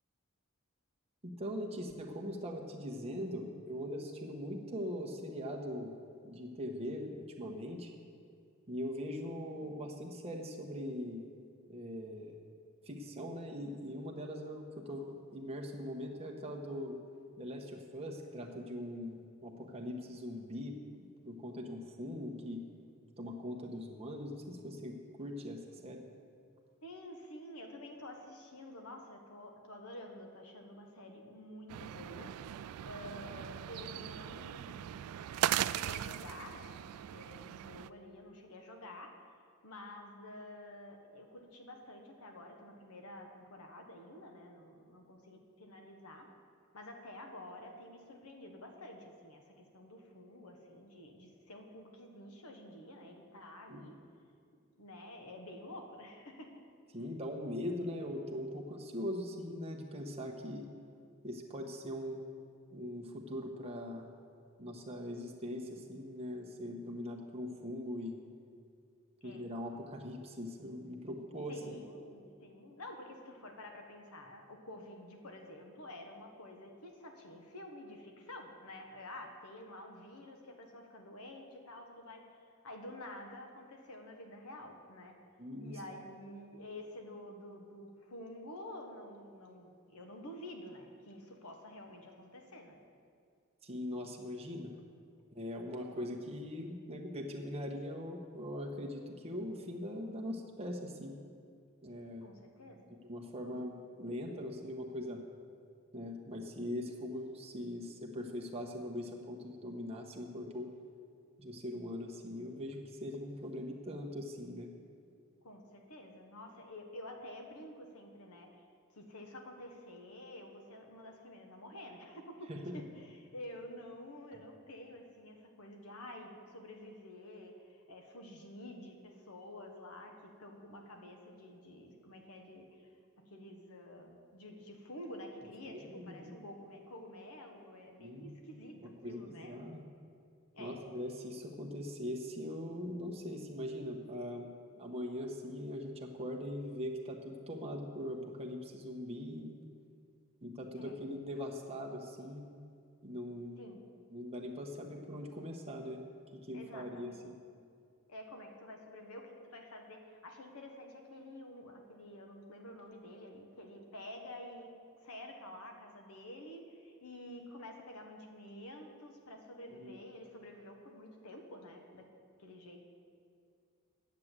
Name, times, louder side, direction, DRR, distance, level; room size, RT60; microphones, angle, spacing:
voice 1, 1.2-5.9 6.2-7.9 8.7-11.3 11.7-12.4 12.9-17.0 17.4-22.6 23.2-26.0 53.7-53.9 56.9-60.7 61.2-62.2 62.7-64.1 64.6-68.2 69.2-71.8 85.4-85.8 93.6-94.7 95.3-101.2 101.8-102.3 102.8-105.2 105.9-110.7 111.4-114.7 122.5-122.8 135.7-136.3 138.0-138.4 138.8-139.8 140.6-144.5 144.8-149.5 150.4-152.5 153.0-153.6 154.1-156.0 156.5-157.1 169.8-170.0, left 1 dB, 30° right, 1 dB, 1.2 m, -41 dB
voice 2, 26.8-32.3 32.8-36.8 37.1-39.1 39.6-46.3 46.7-53.9 54.8-56.5 69.2-69.5 71.0-71.1 71.5-85.1 85.6-92.8 95.9-96.0 102.2-102.8 103.5-103.6 115.4-132.9 133.3-139.6 140.5-140.8 150.7-151.0 153.6-153.8 156.5-157.4 158.1-172.1 172.4-172.8, left 1 dB, 85° left, 3 dB, 1.4 m, -50 dB
sound 1, 31.7-37.9, right 11 dB, 85° right, 0.3 m, -38 dB
9.6 x 7.5 x 8.1 m, 2.3 s
head